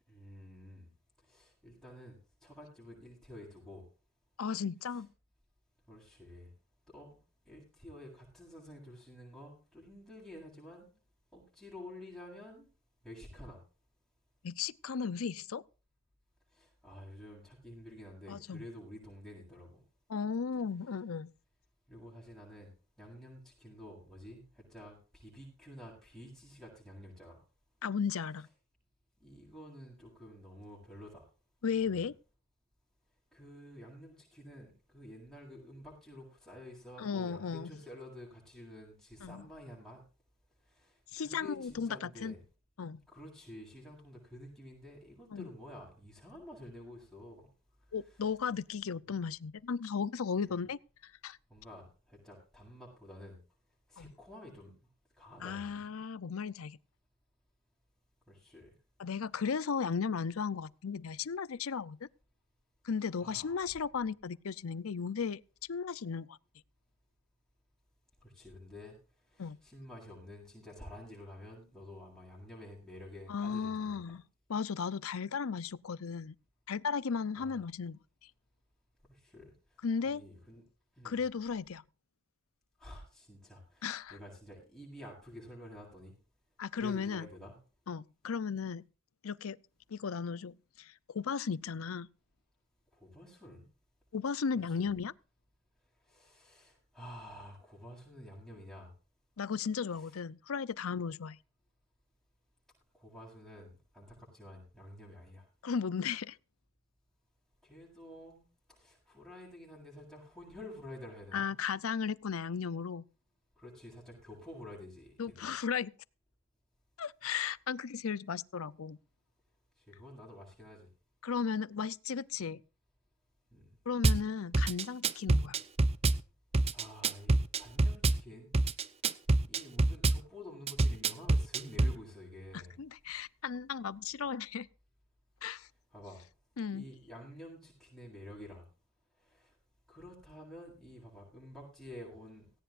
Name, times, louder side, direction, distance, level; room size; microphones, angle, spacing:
voice 1, 0.1-0.9 1.3-2.1 2.4-3.8 5.9-6.5 6.9-7.2 7.5-10.9 11.3-12.7 13.0-13.6 16.5-19.8 21.9-22.7 23.0-27.4 29.2-31.3 31.8-32.1 33.3-40.0 40.7-42.4 43.1-47.5 48.1-48.2 50.5-50.6 51.5-53.4 53.9-54.7 55.2-55.8 58.3-58.7 63.2-63.6 68.2-69.0 69.3-74.0 77.3-77.6 79.0-79.5 80.0-80.6 81.0-81.2 82.8-86.1 86.7-87.6 92.9-93.7 94.8-94.9 96.0-98.9 99.9-100.1 102.9-105.4 107.6-108.4 108.7-111.5 113.6-115.5 119.8-120.9 123.5-123.8 126.7-128.5 129.4-132.8 135.9-136.2 136.7-138.7 139.2-139.5 139.9-142.5, left 1 dB, ahead, 7.4 m, -50 dB
voice 2, 4.4-5.1 14.4-15.6 18.3-18.6 20.1-21.3 27.8-28.5 31.6-32.1 37.0-37.7 39.2-39.5 41.1-42.3 42.8-43.0 45.3-45.5 47.9-50.8 51.2-51.4 54.0-54.1 55.4-56.8 59.0-62.1 62.8-65.4 65.7-66.4 69.4-69.6 73.3-74.2 74.5-76.3 76.7-78.0 79.8-80.2 81.0-81.8 83.8-84.2 86.6-87.3 87.9-88.8 89.2-89.6 89.9-92.1 94.1-95.1 99.4-101.4 105.6-106.4 111.3-113.0 115.2-115.9 117.0-119.0 121.2-122.6 123.9-125.6 132.8-134.7 135.4-135.7 136.6-136.8, left 6 dB, 85° left, 0.5 m, -35 dB
Drum kit / Bass drum, 124.0-124.2 124.5-126.2 126.5-128.2 128.5-130.2 130.7-131.9, right 2 dB, 30° right, 0.6 m, -26 dB
18.0 x 16.5 x 2.5 m
head